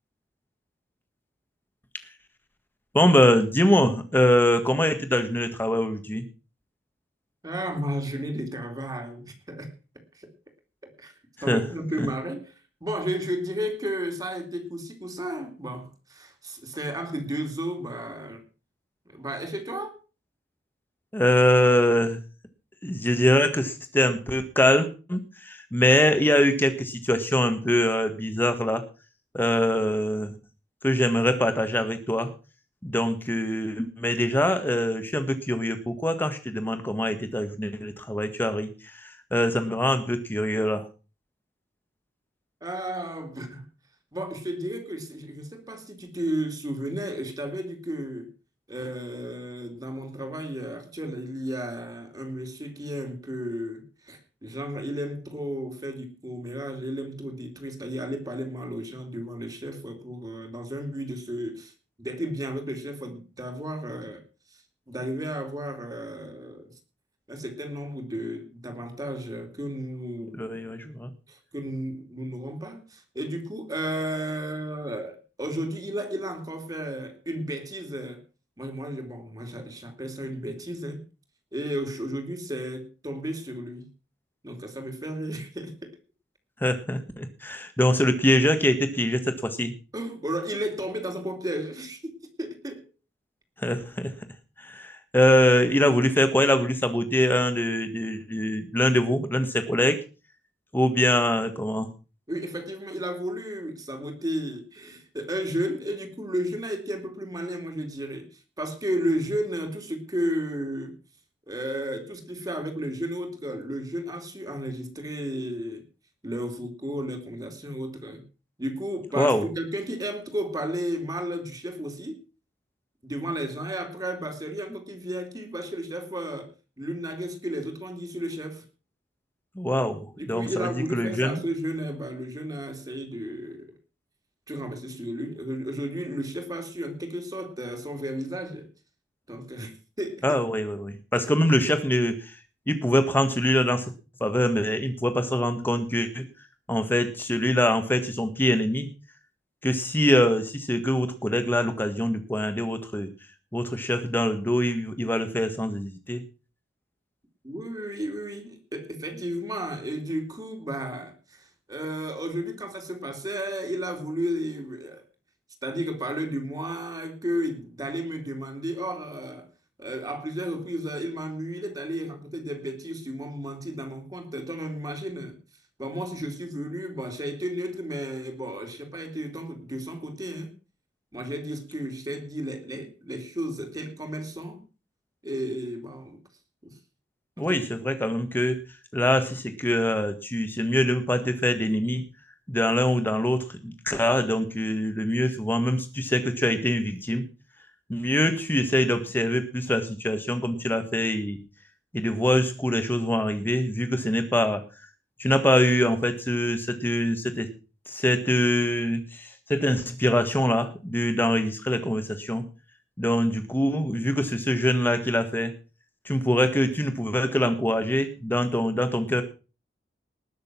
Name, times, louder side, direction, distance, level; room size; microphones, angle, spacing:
voice 1, 2.9-6.2 11.5-11.6 12.0-12.1 21.1-22.2 22.8-28.8 29.3-30.3 30.8-32.3 32.8-38.7 39.0-40.9 70.4-71.1 86.6-89.7 93.6-94.1 94.6-100.0 100.7-101.9 119.2-119.4 129.5-131.4 140.2-142.3 142.7-143.9 144.2-146.3 146.7-148.9 149.6-153.1 153.5-156.2 187.4-188.6 188.9-192.0 192.5-197.3 197.9-201.4 201.9-204.6 205.2-207.5 207.9-212.5 213.0-215.5 216.0-219.2, left 1 dB, 10° left, 1.6 m, -24 dB
voice 2, 7.4-9.7 10.1-10.3 10.8-11.1 11.4-12.5 12.8-18.4 19.1-19.9 42.6-43.7 44.1-48.3 48.7-61.7 62.0-64.2 64.5-66.7 67.3-70.6 71.3-78.2 78.6-81.0 81.5-83.9 84.4-86.0 89.9-92.8 102.3-111.0 111.5-115.8 116.2-118.2 118.6-122.2 123.0-126.5 126.8-128.6 130.2-133.7 134.5-138.7 139.3-140.4 141.1-141.3 157.4-165.0 165.6-169.5 169.8-175.4 175.8-180.5 181.1-184.6 185.2-186.2 186.6-186.8 187.4-187.6, equal, 20° right, 2.6 m, -33 dB
19.5 x 6.7 x 6.0 m
head